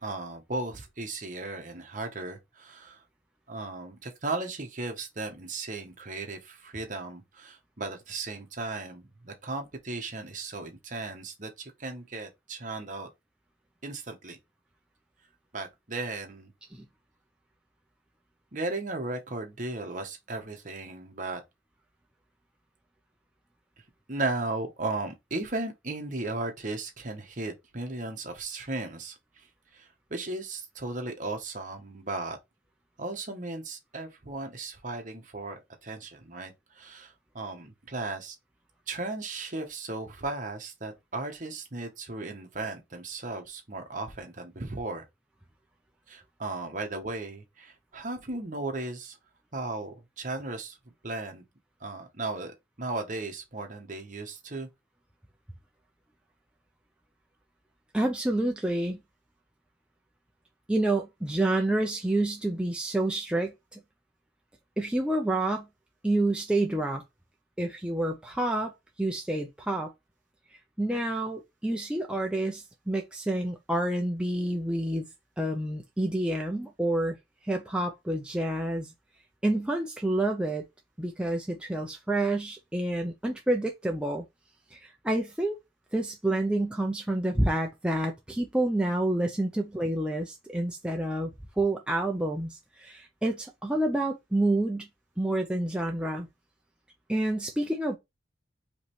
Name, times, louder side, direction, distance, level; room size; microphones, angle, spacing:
voice 1, 0.0-3.0 3.5-13.1 13.8-14.4 15.5-16.5 18.5-21.4 24.1-29.4 29.7-32.4 33.0-38.3 38.9-45.0 46.1-49.2 49.5-50.8 51.0-51.4 51.8-54.7, right 2 dB, 45° right, 1.2 m, -36 dB
voice 2, 57.9-59.0 60.7-63.8 64.8-65.7 66.0-67.0 67.6-68.7 69.0-69.9 70.8-75.0 75.4-77.2 77.4-78.9 79.4-80.6 81.0-84.2 84.7-85.6 85.9-94.9 95.2-96.3 97.1-98.0, right 1 dB, 5° right, 0.5 m, -28 dB
5.0 x 3.1 x 3.2 m
head